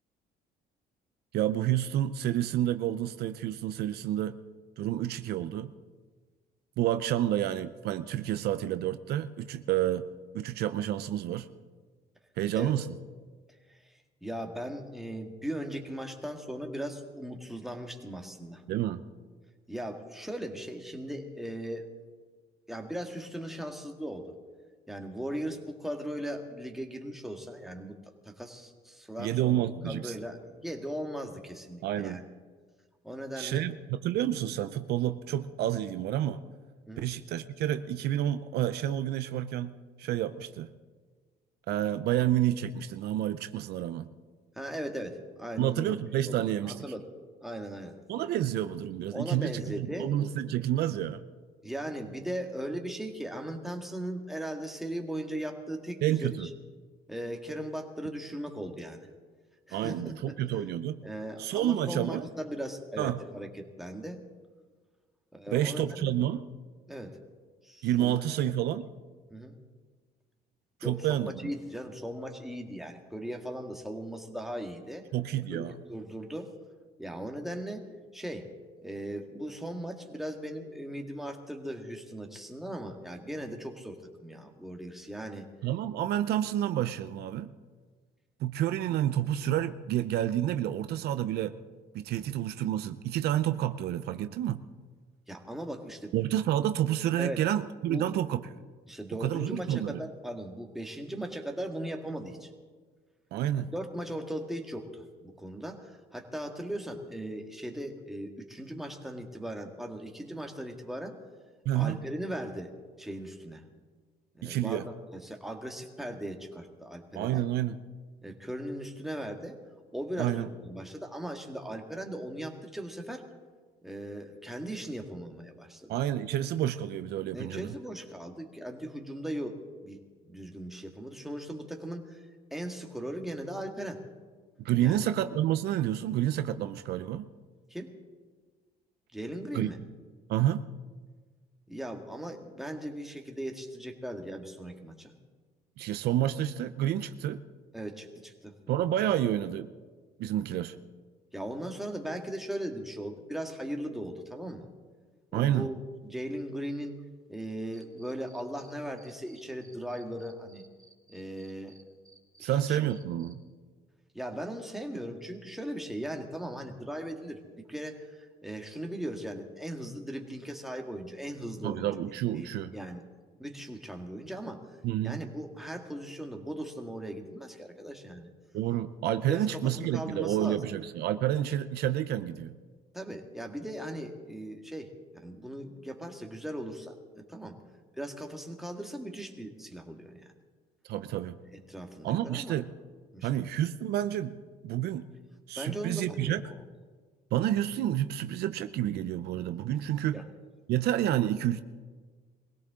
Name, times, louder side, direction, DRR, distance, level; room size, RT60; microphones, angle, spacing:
voice 1, 1.3-4.4 4.8-5.7 6.8-10.1 10.3-11.5 12.4-13.0 18.7-19.0 29.2-30.1 31.8-32.2 33.4-36.4 37.0-40.7 41.7-44.1 45.6-46.8 48.1-51.2 56.0-56.5 59.7-61.0 61.4-62.3 63.0-63.2 65.5-66.5 67.8-68.9 70.8-71.5 75.1-75.8 85.6-87.5 88.4-91.6 91.9-94.6 96.1-98.4 99.2-100.0 103.3-103.7 111.7-112.0 114.4-114.9 117.1-117.8 120.2-120.5 125.9-127.8 134.6-137.3 139.5-139.7 140.3-140.6 145.8-147.4 148.7-149.7 150.2-150.8 155.3-155.7 162.4-163.4 171.6-172.7 174.8-175.2 178.5-182.5 190.8-191.4 192.0-192.7 193.2-195.1 195.5-196.4 197.3-200.2 200.7-201.6, right 12 dB, 70° right, 10 dB, 0.6 m, -29 dB
voice 2, 13.7-18.6 19.7-21.9 22.7-24.3 24.9-28.0 28.3-29.6 29.8-32.3 33.0-33.7 36.9-37.1 44.6-46.0 46.3-47.0 47.4-48.0 49.1-50.1 51.6-56.5 57.1-59.0 59.7-60.6 61.0-64.2 65.3-66.1 66.9-67.2 67.6-68.2 69.3-69.6 70.8-75.1 75.5-76.5 77.0-78.5 78.8-85.5 92.2-92.4 95.3-96.1 97.2-97.4 97.8-98.1 98.9-102.5 103.6-111.1 111.7-112.7 113.0-113.6 114.4-117.5 118.2-119.6 119.9-123.3 123.8-126.0 127.3-132.2 132.5-134.0 134.8-135.0 137.7-137.9 139.1-139.8 141.7-145.1 147.7-148.8 151.3-154.7 155.3-157.0 157.3-160.6 161.1-161.8 162.4-162.8 164.1-171.9 172.3-172.5 172.7-173.0 173.4-178.3 179.3-180.7 182.9-187.6 187.9-190.3 191.7-192.6 193.1-193.3 195.6-196.6 200.1-200.3, right 1 dB, ahead, 2 dB, 2.0 m, -38 dB
Cricket, 157.7-158.7 159.0-163.3, right 3 dB, 20° right, 2.5 m, -58 dB
22.5 x 17.0 x 3.8 m, 1.5 s
cardioid pair, 110°, 17 cm